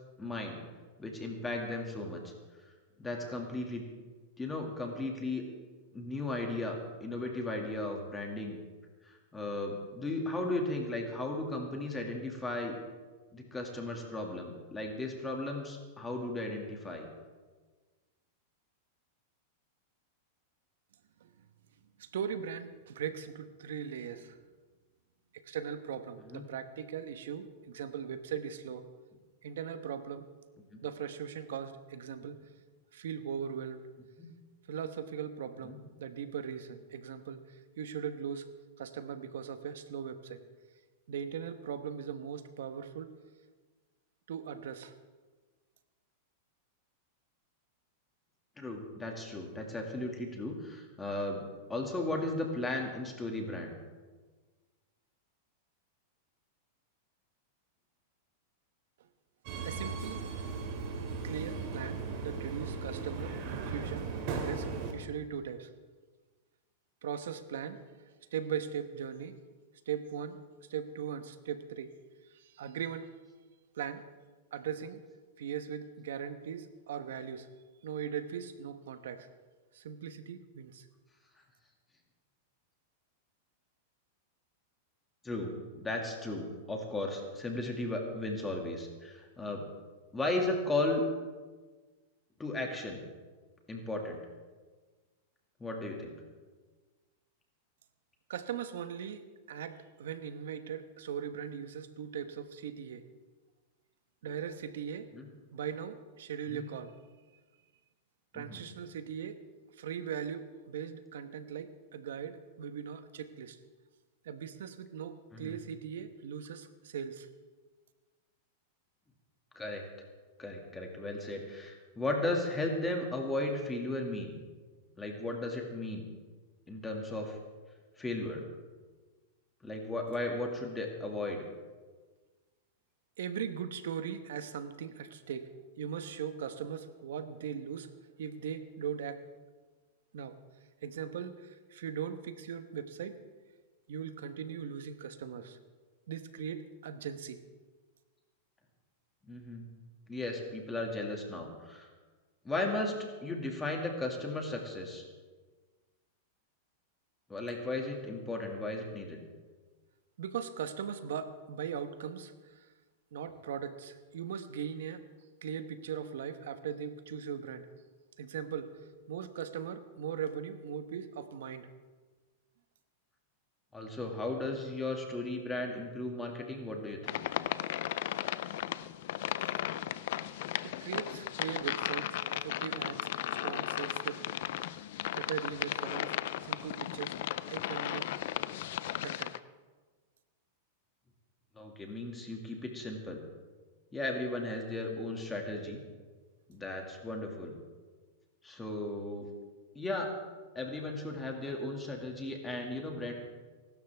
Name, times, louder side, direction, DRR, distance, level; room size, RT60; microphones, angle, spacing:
voice 1, 0.2-0.6 1.0-2.3 3.0-3.8 4.4-5.4 5.9-8.6 9.1-12.8 13.3-17.1 26.3-26.4 30.7-30.8 34.2-34.3 35.7-35.8 48.6-53.8 85.2-89.6 90.1-91.0 92.4-93.0 93.7-94.2 95.6-96.2 105.1-105.3 106.5-106.7 108.3-108.6 115.3-115.5 119.6-119.8 120.4-124.3 125.0-126.0 126.7-127.4 128.0-128.4 129.6-131.5 149.3-149.7 150.1-151.9 152.4-152.9 153.2-155.0 157.3-159.2 173.7-177.2 191.6-193.2 193.9-195.8 196.5-197.6 198.4-199.3 199.8-200.1 200.6-203.1, left 2 dB, 10° left, 1 dB, 2.2 m, -36 dB
voice 2, 22.0-24.4 25.4-28.9 29.4-30.3 30.8-32.4 32.9-33.8 34.7-38.5 38.8-40.4 41.1-43.1 44.3-45.0 59.6-60.2 61.2-65.7 67.0-67.8 68.3-69.4 69.9-70.4 70.7-71.9 72.3-73.1 73.7-74.0 74.5-75.0 75.4-77.5 77.8-79.3 79.7-80.9 98.3-103.1 104.2-105.1 105.5-107.0 108.3-109.4 109.8-113.6 114.2-117.3 133.2-135.5 135.8-139.2 140.1-140.3 140.8-143.2 143.9-145.6 146.1-147.4 160.2-162.7 163.1-165.1 165.4-167.7 168.2-168.8 169.1-171.7 179.4-179.5 180.6-184.2 185.1-186.1 186.4-187.1 187.5-188.2 189.0-189.3, right 8 dB, 80° right, 11 dB, 1.1 m, -39 dB
Subway metro underground, 59.4-64.9, right 4 dB, 50° right, 2.8 m, -37 dB
sound 1, 177.0-189.4, left 13 dB, 65° left, 0.5 m, -35 dB
23.0 x 12.5 x 3.5 m, 1.4 s
hypercardioid pair, 135°, 0 cm